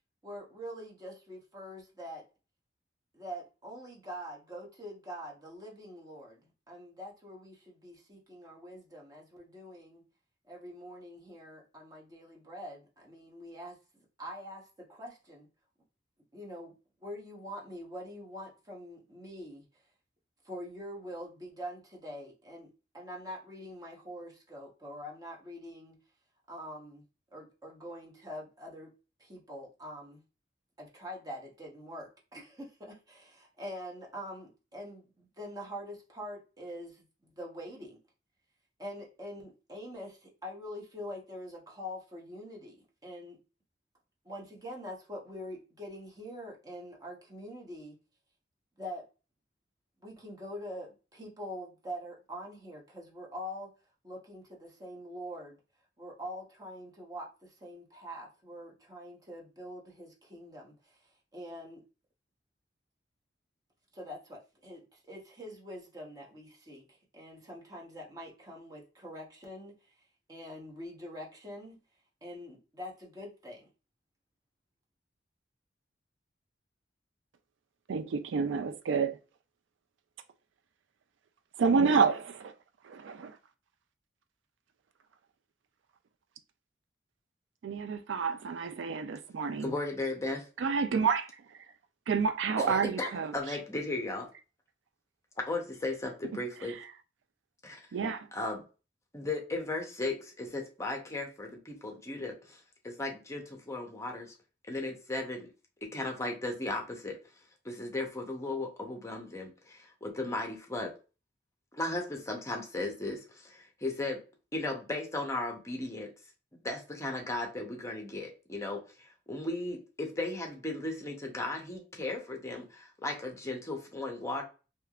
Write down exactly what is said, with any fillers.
where it really just refers that that only God, go to God, the living Lord. Um, that's where we should be seeking our wisdom, as we're doing every morning here on My Daily Bread. I mean, we ask, I ask the question, you know, where do you want me? What do you want from me for your will to be done today? And and I'm not reading my horoscope, or I'm not reading um, or, or going to other people. Um, I've tried that. It didn't work. and um, and then the hardest part is the waiting. And in Amos, I really feel like there is a call for unity. And once again, that's what we're getting here in our community, that we can go to people that are on here because we're all looking to the same Lord. We're all trying to walk the same path. We're trying to build his kingdom. And so that's what, it, it's his wisdom that we seek. And sometimes that might come with correction and redirection. And that's a good thing. Thank you, Kim. That was good. Someone else. Any other thoughts on Isaiah this morning? Good morning, Mary Beth. Go ahead. Good morning. Good morning. How are you, Coach? I'm happy to hear y'all. I wanted to say something briefly. Yeah. Um, the in verse six, it says, "I care for the people of Judah. It's like gentle flowing waters." And then in seven, it kind of like does the opposite. It says, "Therefore the Lord will overwhelm them with the mighty flood." My husband sometimes says this. He said, you know, based on our obedience, that's the kind of God that we're going to get. You know, when we, if they had been listening to God, he cared for them like a gentle flowing water,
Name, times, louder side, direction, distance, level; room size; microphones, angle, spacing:
voice 1, 0.2-2.2 3.1-10.0 10.5-15.5 16.3-16.7 17.0-19.6 20.4-26.0 26.5-27.0 27.3-28.9 29.2-30.2 30.8-38.0 38.8-43.4 44.2-47.9 48.8-49.0 50.0-53.7 54.0-55.6 56.0-61.0 61.3-61.8 63.9-69.8 70.3-71.8 72.2-73.7, equal, 20° right, 0.9 m, -44 dB
voice 2, 77.9-79.2 81.6-82.5 82.8-83.4 87.6-89.7 90.6-91.3 92.1-93.3 97.9-98.3, right 5 dB, 90° right, 0.4 m, -29 dB
voice 3, 89.6-90.4 92.6-94.3 95.5-96.7 97.6-97.9 98.3-98.6 99.1-104.3 104.7-105.5 105.8-107.1 107.6-110.9 111.7-114.2 114.5-116.1 116.6-124.4, left 2 dB, 15° left, 0.7 m, -36 dB
3.3 x 2.8 x 2.3 m
head